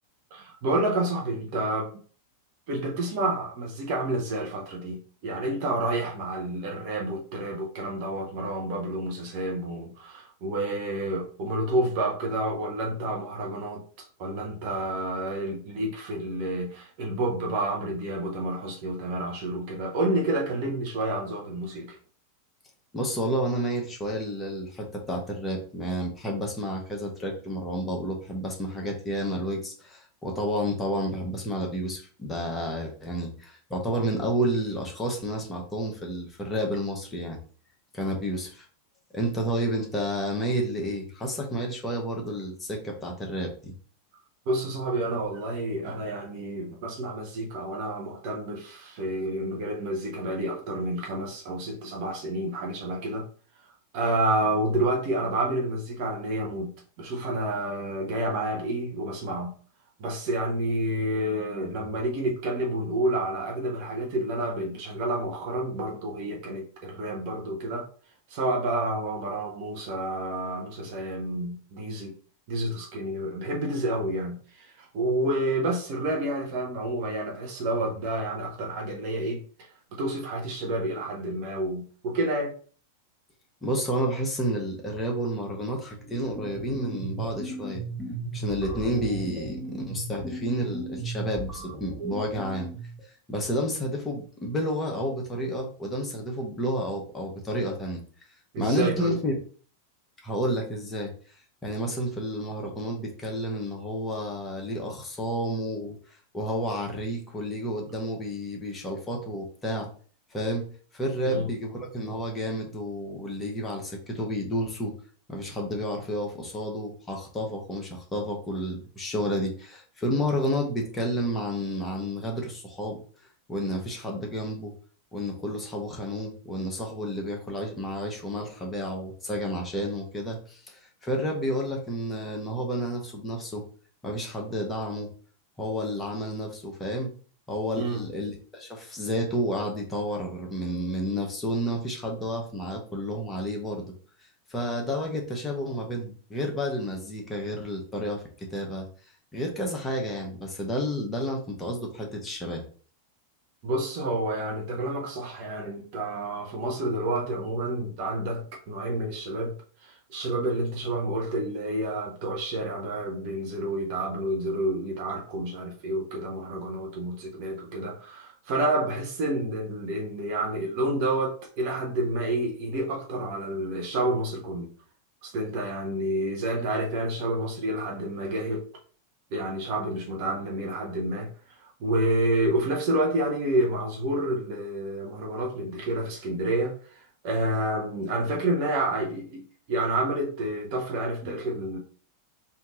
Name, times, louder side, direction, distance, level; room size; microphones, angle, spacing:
voice 1, 0.3-1.9 2.7-13.8 14.2-22.0 44.5-53.2 53.9-59.5 60.0-67.9 68.3-72.1 72.5-82.5 98.5-99.2 111.2-111.5 137.7-138.0 153.6-174.7 175.2-178.7 179.3-191.8, right 1 dB, 45° right, 1.1 m, -29 dB
voice 2, 22.9-37.4 37.9-38.7 39.1-43.7 83.6-87.8 88.3-92.7 93.3-98.0 98.6-99.3 100.2-101.1 101.6-106.0 106.3-109.9 110.3-110.7 110.9-114.9 115.3-123.0 123.5-124.7 125.1-133.6 134.0-135.1 135.6-137.1 137.5-143.9 144.5-148.9 149.3-152.6, equal, 15° left, 1.2 m, -30 dB
sound 1, 85.9-93.0, right 2 dB, 5° right, 1.5 m, -36 dB
3.4 x 2.8 x 3.9 m
figure-of-eight pair, 90°, 0 cm